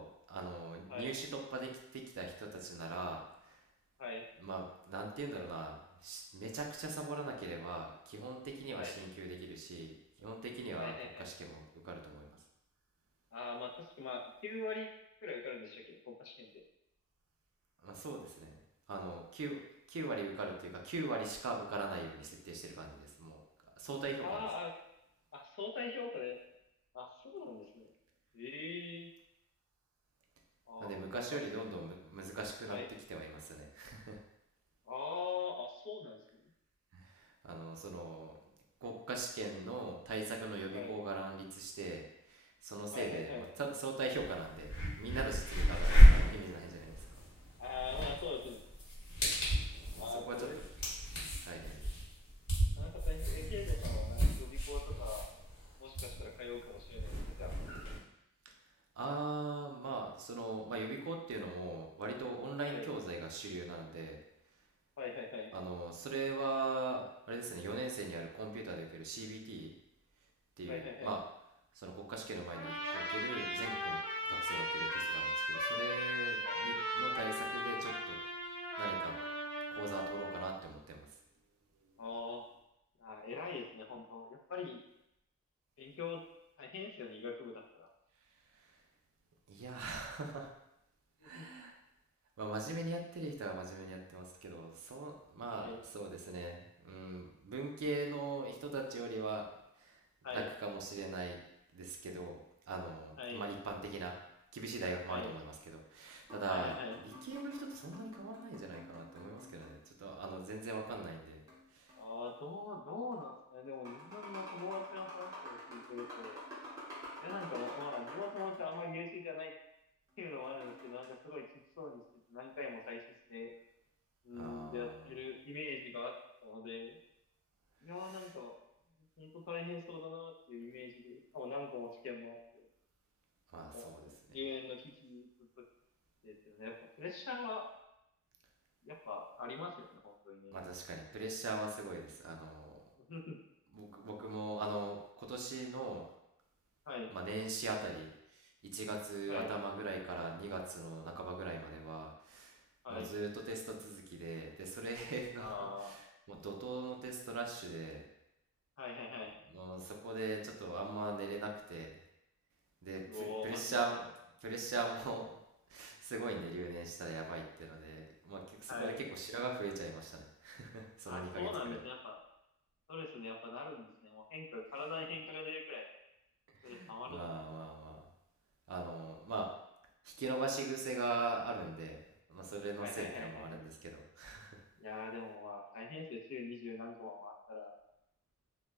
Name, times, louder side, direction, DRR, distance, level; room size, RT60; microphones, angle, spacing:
voice 1, 0.0-3.6 4.4-9.9 10.2-12.4 17.8-18.5 18.9-19.6 19.9-23.4 23.8-24.2 30.8-32.8 33.1-34.2 36.9-38.3 38.8-47.1 49.2-49.4 49.9-50.5 51.4-52.0 59.0-64.2 65.5-69.7 70.6-71.2 71.7-74.0 74.3-78.2 78.8-79.2 79.7-81.2 88.6-88.7 89.5-90.5 91.2-91.8 92.4-99.5 99.8-100.0 100.3-101.4 101.7-102.4 102.7-104.2 104.5-111.4 111.7-111.9 124.3-125.0 128.1-128.3 133.5-134.0 140.5-142.8 143.7-146.1 147.1-152.6 152.9-156.0 156.3-158.0 159.5-161.9 162.8-164.1 164.4-165.3 165.7-171.8 176.6-178.0 178.7-179.5 180.0-182.0 182.3-184.6, right 3 dB, 80° right, 2 dB, 0.4 m, -41 dB
voice 2, 10.8-11.3 13.3-14.9 15.2-16.6 24.2-24.7 25.3-26.4 26.9-27.9 28.3-29.1 30.7-31.4 32.7-32.9 34.9-36.2 40.7-41.0 42.9-43.5 45.7-45.9 47.6-48.6 49.9-50.6 52.8-55.3 55.8-57.5 62.6-62.9 65.0-65.5 70.7-71.1 76.4-76.6 82.0-82.4 83.0-84.8 85.8-86.2 86.6-87.9 91.2-91.5 95.5-95.8 100.2-100.5 103.2-103.5 105.1-105.3 106.5-107.0 112.0-116.4 117.2-119.5 120.2-121.4 121.8-122.0 122.3-123.0 123.3-123.5 124.2-126.1 126.4-127.0 127.8-128.5 129.2-132.7 133.6-135.3 136.2-137.7 138.8-140.6 143.0-143.4 146.9-147.1 149.3-149.5 152.8-153.1 155.4-156.0 158.8-159.3 163.1-164.0 168.7-169.0 171.1-172.2 172.9-175.9 176.6-177.5 182.8-183.6 184.7-187.7, left 4 dB, 70° left, 1 dB, 0.4 m, -43 dB
sound 1, 44.2-44.3 44.6-58.0, equal, 90° left, 1.1 m, -31 dB
Trumpet, 72.5-80.4, equal, 25° left, 0.8 m, -37 dB
sound 2, 106.3-110.0 111.5-112.3 113.1-113.2 113.6-118.7 120.4-121.1, equal, 15° right, 0.5 m, -50 dB
2.1 x 2.1 x 3.3 m, 0.82 s
head